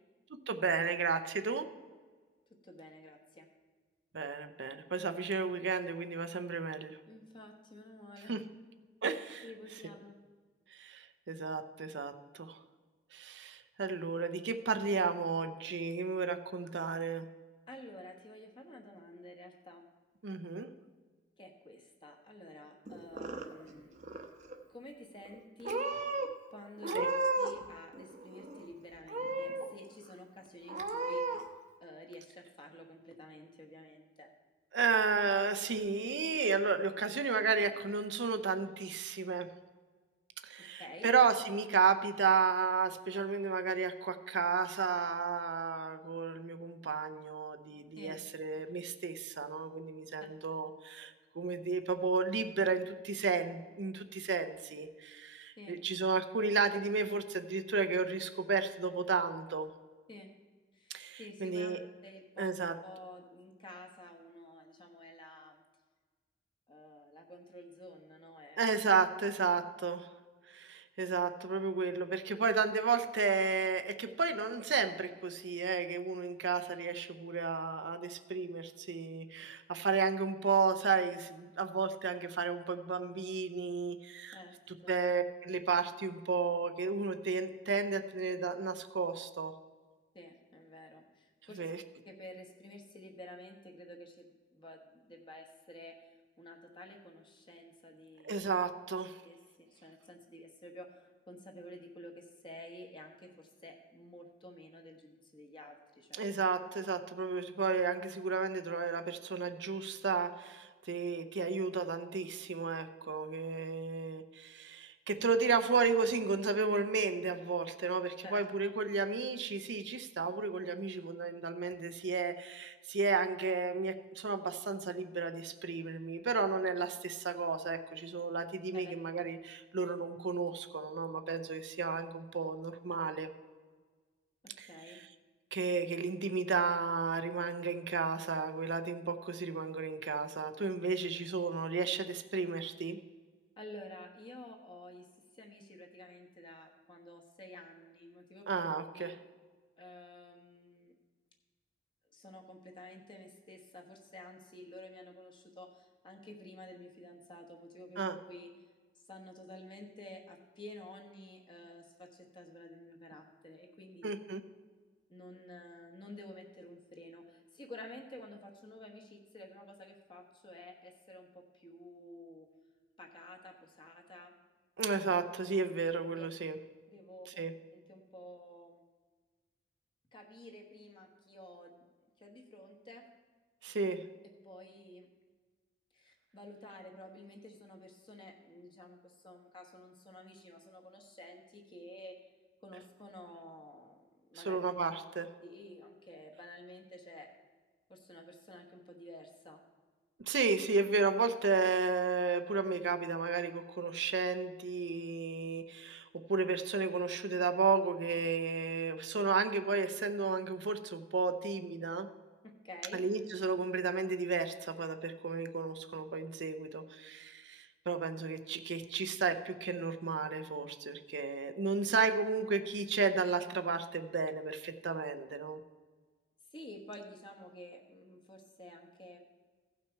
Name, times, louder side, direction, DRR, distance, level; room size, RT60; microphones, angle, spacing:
voice 1, 0.5-1.7 4.1-7.0 8.3-8.4 9.0-9.4 10.8-12.6 13.1-17.3 20.2-20.7 26.9-27.1 34.7-39.5 40.4-59.7 60.9-61.8 62.4-62.7 68.6-70.1 70.5-84.4 84.9-89.5 91.6-91.8 98.2-99.2 106.2-133.3 134.6-134.7 135.5-143.0 148.5-149.1 158.0-158.2 164.0-164.4 174.8-176.6 177.4-177.5 183.6-184.0 194.5-195.3 200.3-212.1 212.9-225.6, right 5 dB, 85° right, 10 dB, 0.6 m, -33 dB
voice 2, 2.6-3.5 7.1-8.4 9.4-10.2 17.7-19.8 21.4-24.0 24.7-25.8 26.5-27.1 27.4-31.2 31.8-34.3 40.6-41.1 48.0-48.2 55.6-55.8 60.1-60.3 60.7-62.5 62.8-65.6 66.7-68.7 84.3-84.5 84.8-85.0 90.1-91.6 92.0-98.3 99.2-106.3 118.2-118.7 128.7-128.9 134.4-135.0 143.6-145.1 145.3-148.5 148.9-149.1 149.8-151.0 152.1-158.5 159.0-164.1 165.1-172.5 173.0-174.3 176.1-176.3 176.9-177.4 177.7-178.8 180.1-181.8 182.2-183.0 184.4-185.1 185.9-192.1 192.6-194.6 195.4-197.3 197.9-199.6 212.4-213.0 226.5-229.2, left 1 dB, 25° left, 2 dB, 1.2 m, -51 dB
Purr / Meow, 22.9-23.7 24.0-24.6 25.3-25.4 25.6-26.3 26.8-27.7 27.9-28.7 29.1-29.7 30.1-30.2 30.7-31.4, right 2 dB, 40° right, 0.8 m, -35 dB
16.0 x 5.9 x 4.5 m, 1.4 s
head